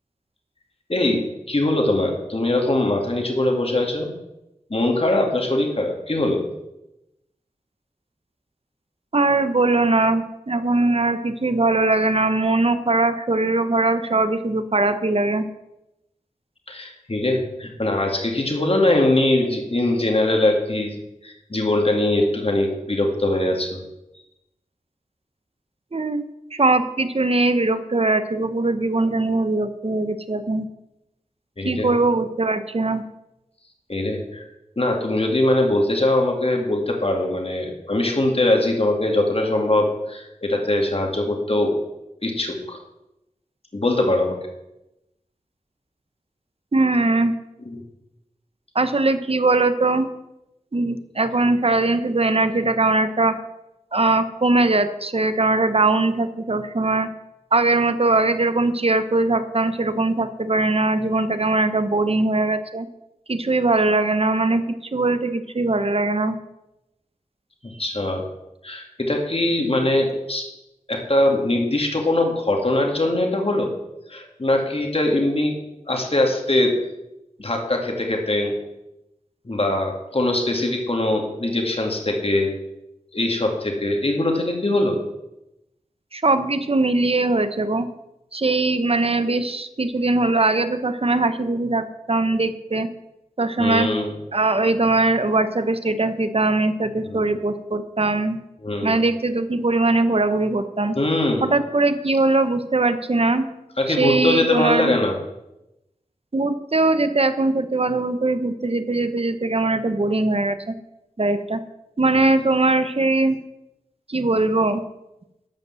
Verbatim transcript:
এই, কি হলো তোমার? তুমি এরকম মাথা নিচু করে বসে আছো। মন খারাপ না শরীর খারাপ, কি হলো? আর বলো না। এখন আর কিছুই ভালো লাগে না, মনও খারাপ, শরীরও খারাপ, সবই শুধু খারাপই লাগে। হিরে, মানে আজকে কিছু হলো না এমনি? ইন জেনারেল আর কি, জীবনটা নিয়ে একটুখানি বিরক্ত হয়ে আছো? হুম, সব কিছু নিয়ে বিরক্ত হয়ে আছি গো, পুরো জীবনটা নিয়ে বিরক্ত হয়ে গেছে এখন। কি হিরে, করবো বুঝতে পারছি না। হিরে, না তুমি যদি মানে বলতে চাও আমাকে বলতে পারো, মানে আমি শুনতে রাজি, তোমাকে যতটা সম্ভব এটাতে সাহায্য করতেও ইচ্ছুক। বলতে পারো আমাকে। হুম, আসলে কি বলতো, উম, এখন সারাদিন শুধু এনার্জিটা কেমন একটা আহ কমে যাচ্ছে, কেমন একটা ডাউন থাকছে সবসময়। আগের মতো, আগে যেরকম চেয়ারফুল থাকতাম সেরকম থাকতে পারি না, জীবনটা কেমন একটা বোরিং হয়ে গেছে। কিছুই ভালো লাগে না, মানে কিচ্ছু বলতে কিছুই ভালো লাগে না। আচ্ছা, এটা কি মানে স- একটা নির্দিষ্ট কোনো ঘটনার জন্য এটা হলো, নাকি এটা এমনি আস্তে আস্তে ধাক্কা খেতে খেতে, বা কোনো স্পেসিফিক কোনো রিজেকশনস থেকে, এই সব থেকে, এইগুলো থেকে কি হলো? সবকিছু মিলিয়ে হয়েছে গো। সেই মানে বেশ কিছুদিন হলো, আগে তো সবসময় হাসি খুশি থাকতাম দেখতে, সবসময় হুম। আহ ওই তোমার হোয়াটসঅ্যাপে স্ট্যাটাস দিতাম, ইনস্টাতে স্টোরি পোস্ট করতাম, হুম। মানে দেখতে তো কি পরিমাণে ঘোরাঘুরি করতাম। হুম। হঠাৎ করে কি হলো বুঝতে পারছি না। আর কি সেই ঘুরতেও যেতে ভালো তোমার লাগে না? ঘুরতেও যেতে, এখন সত্যি কথা বলতে ওই ঘুরতে যেতে যেতে যেতে কেমন একটা বোরিং হয়ে গেছে লাইফটা। মানে তোমার সেই, কি বলবো,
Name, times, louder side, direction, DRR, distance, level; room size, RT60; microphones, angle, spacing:
voice 1, 0.9-1.2 1.5-4.1 4.7-6.4 16.7-23.8 31.6-31.9 33.9-34.4 34.8-41.7 42.2-42.8 43.7-44.4 47.6-47.8 67.6-68.2 68.6-70.4 70.9-73.7 74.1-75.6 75.9-76.7 77.4-78.5 79.4-82.5 83.1-85.0 93.6-94.1 97.0-97.2 98.6-99.0 101.0-101.5 103.8-105.1, left 1 dB, 45° left, 1 dB, 2.3 m, -22 dB
voice 2, 9.1-15.5 25.9-26.2 26.5-30.7 31.6-33.0 46.7-47.3 48.7-50.1 50.7-53.4 53.9-57.1 57.5-62.9 63.3-64.6 64.9-66.4 86.1-87.9 88.3-92.9 93.4-93.9 94.3-98.4 98.8-101.0 101.4-103.4 103.9-105.0 106.3-110.7 111.2-111.6 112.0-113.4 114.1-114.8, right 2 dB, 45° right, 11 dB, 1.0 m, -21 dB
12.5 x 5.3 x 7.7 m, 0.91 s
wide cardioid pair, 55°, 14 cm